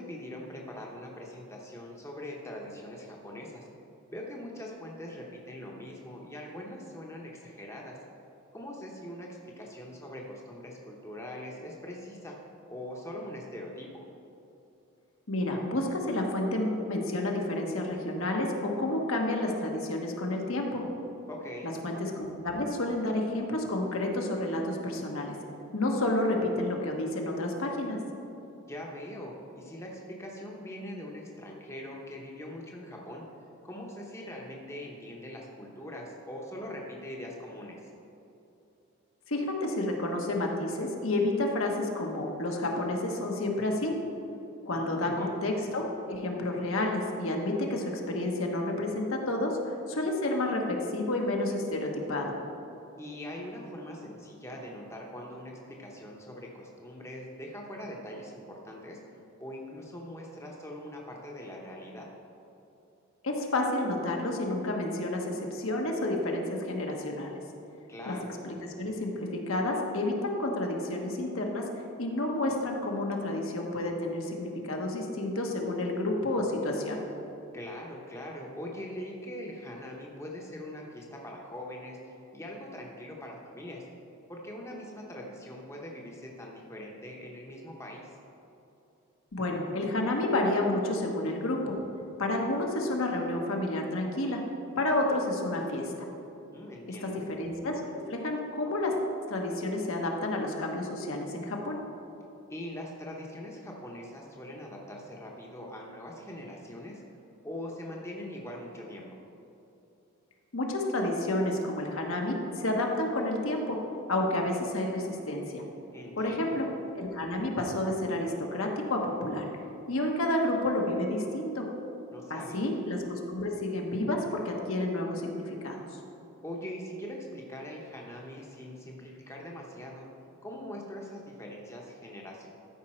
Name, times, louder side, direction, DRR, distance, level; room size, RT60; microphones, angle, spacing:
voice 1, 0.0-3.7 4.1-8.0 8.5-12.4 12.7-13.9 21.3-21.7 28.7-33.2 33.6-37.8 44.7-45.4 53.0-59.0 59.4-62.1 67.9-68.3 77.5-83.8 84.3-88.1 96.5-97.2 102.5-107.0 107.4-109.1 115.9-116.6 122.1-122.8 126.4-130.1 130.4-132.5, left 1 dB, 15° left, -1 dB, 0.8 m, -42 dB
voice 2, 15.3-20.8 21.6-25.4 25.7-28.0 39.3-44.0 44.7-49.6 49.9-52.4 63.2-67.3 68.1-68.2 68.4-71.7 72.0-77.0 89.3-91.8 92.2-94.4 94.8-95.9 96.9-98.9 99.2-101.8 110.5-113.8 114.1-115.6 116.2-116.7 117.0-119.5 119.9-121.7 122.3-125.8, left 1 dB, 70° left, 1 dB, 1.1 m, -30 dB
13.0 x 5.1 x 4.3 m, 2.9 s
head